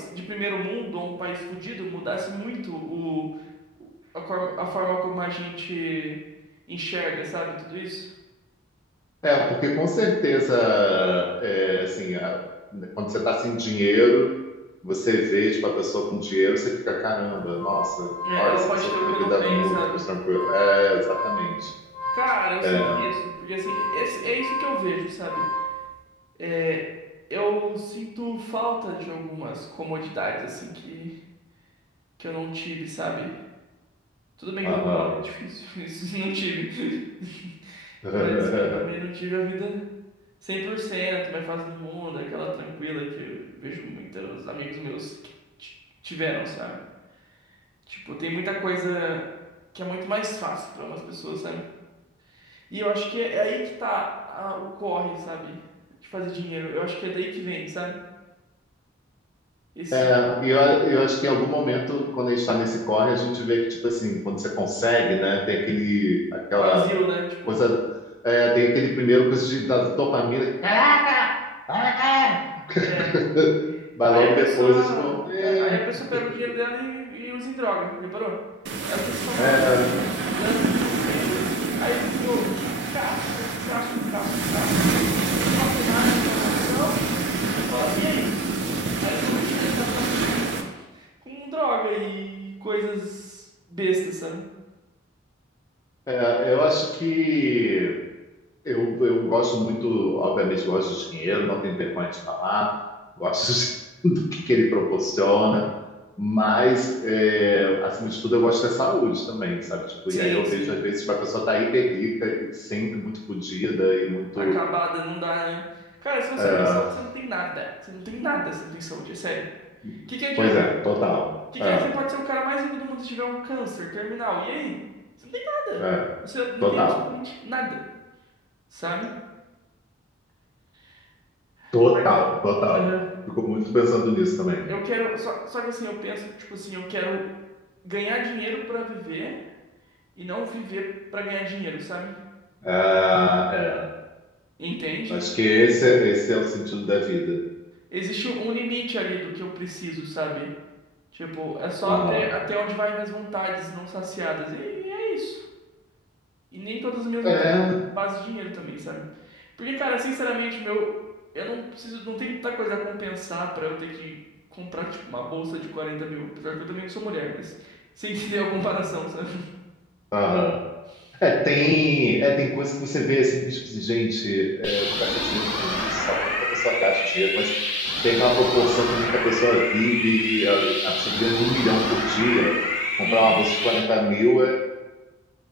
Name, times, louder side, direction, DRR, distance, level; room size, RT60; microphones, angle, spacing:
voice 1, 0.1-3.5 3.8-3.9 4.1-6.2 6.7-8.1 18.2-20.0 22.1-25.4 26.4-26.8 27.3-31.1 32.2-33.3 34.4-34.8 35.2-39.8 40.4-45.2 45.6-45.7 46.0-46.8 47.9-49.2 49.7-51.6 52.4-55.6 56.1-58.0 59.8-60.0 66.6-67.6 72.8-73.1 74.1-78.4 78.9-79.5 80.3-80.6 80.9-81.4 81.8-85.0 85.4-87.0 87.7-88.4 89.0-94.5 104.5-104.6 110.1-110.8 114.4-119.4 119.8-120.7 121.5-124.8 125.2-125.9 126.2-127.8 128.7-129.1 130.9-131.0 131.6-132.2 132.7-133.0 134.7-137.2 137.8-139.4 140.2-140.8 141.1-142.1 144.6-145.2 147.9-150.5 151.1-155.4 156.5-157.4 158.0-160.9 161.3-164.2 164.5-169.5 171.0-171.1 183.0-183.4, right 1 dB, 20° right, -1 dB, 0.6 m, -29 dB
voice 2, 9.2-12.4 12.7-14.3 14.8-18.6 19.0-21.7 22.6-23.0 34.6-35.1 38.0-38.9 59.9-66.9 67.5-68.0 68.2-71.4 71.7-72.4 72.7-75.8 79.4-79.9 96.1-98.0 98.7-102.7 103.2-103.8 104.0-105.7 106.2-114.6 116.4-116.9 119.8-119.9 120.4-121.3 121.6-121.9 125.8-126.1 126.6-127.0 131.7-132.8 133.4-134.7 142.6-143.9 145.1-147.4 151.9-152.3 157.2-157.8 168.6-168.7 170.1-170.6 171.2-177.5 178.0-182.6 183.0-184.5, left 1 dB, 20° left, -1 dB, 0.4 m, -22 dB
sound 1, 17.3-25.8, equal, 70° left, 0.7 m, -29 dB
sound 2, 78.7-90.6, right 3 dB, 65° right, 0.5 m, -25 dB
sound 3, 174.6-183.8, left 2 dB, 45° left, 1.2 m, -26 dB
4.4 x 2.7 x 3.9 m, 1.1 s
head